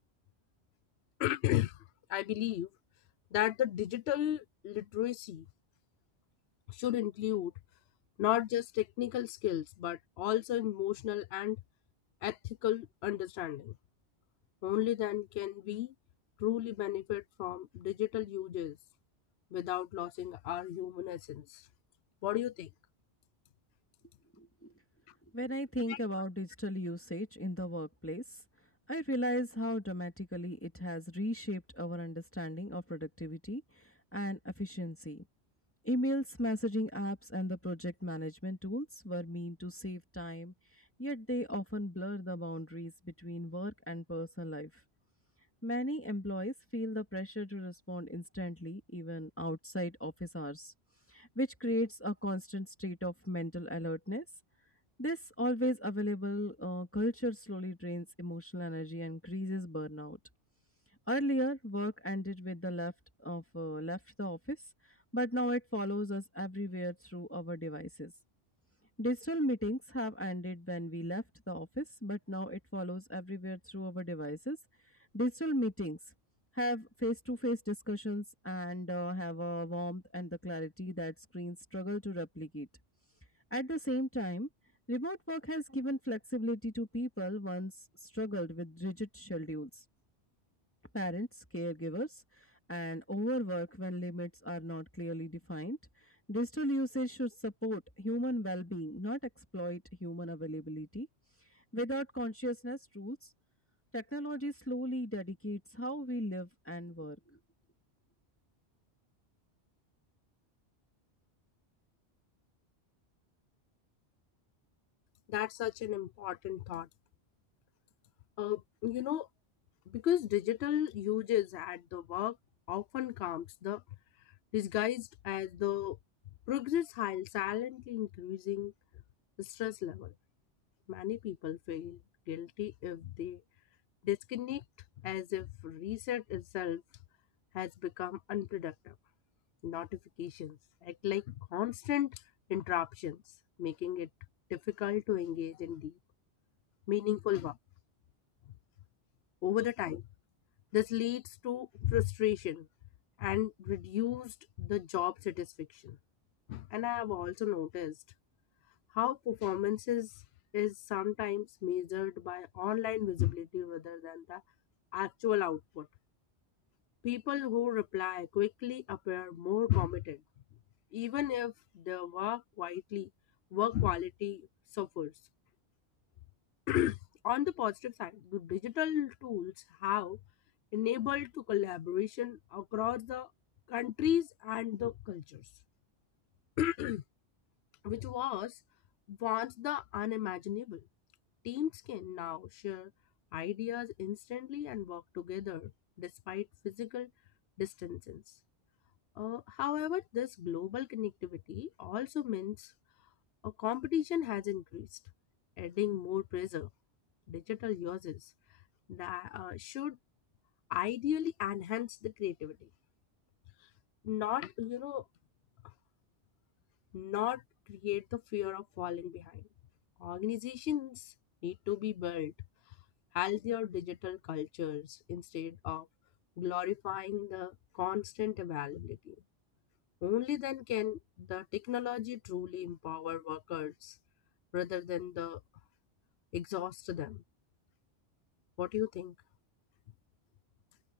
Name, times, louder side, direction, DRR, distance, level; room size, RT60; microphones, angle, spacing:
voice 1, 1.2-1.8 2.1-2.7 3.3-5.4 6.7-7.5 8.2-11.6 12.2-13.8 14.6-15.9 16.4-18.8 19.5-21.7 22.2-22.7 25.9-26.0 115.3-116.9 118.4-119.3 119.9-122.4 122.7-123.8 124.5-126.0 126.5-128.7 129.4-130.1 130.9-132.0 132.3-133.4 134.0-134.6 135.0-136.8 137.5-138.9 139.6-139.9 140.2-140.6 140.8-142.2 142.5-143.2 143.6-144.1 144.5-145.9 146.9-147.6 149.4-150.0 150.7-152.7 153.2-156.0 156.5-158.0 158.9-160.2 160.5-164.4 164.9-165.9 167.0-170.2 170.9-173.1 173.5-174.5 174.7-175.1 176.7-177.0 177.2-179.5 179.8-180.2 180.7-183.3 183.7-185.4 186.6-187.0 187.8-188.6 189.1-190.8 191.4-192.9 193.3-195.7 196.0-197.1 197.6-198.2 199.2-202.7 203.4-205.0 205.6-206.7 207.3-208.3 208.9-210.0 210.7-212.6 214.0-215.0 216.9-217.4 217.7-219.4 220.0-221.1 221.4-222.3 223.1-225.9 226.4-229.2 230.0-234.0 234.5-235.4 236.3-237.2 238.6-239.1, left 12 dB, 70° left, 0.8 m, -34 dB
voice 2, 24.3-24.7 25.3-28.2 28.9-35.2 35.8-40.5 41.0-44.7 45.6-50.7 51.1-54.3 55.0-60.2 61.1-62.9 63.2-64.6 65.1-68.1 69.0-74.6 75.1-76.0 76.5-82.7 83.5-84.5 84.9-87.7 88.0-89.7 90.9-91.3 91.5-92.1 92.7-95.8 96.3-99.2 99.5-101.1 101.7-103.2 103.9-107.4, equal, 10° left, 2.4 m, -36 dB
open air
omnidirectional pair, 1.1 m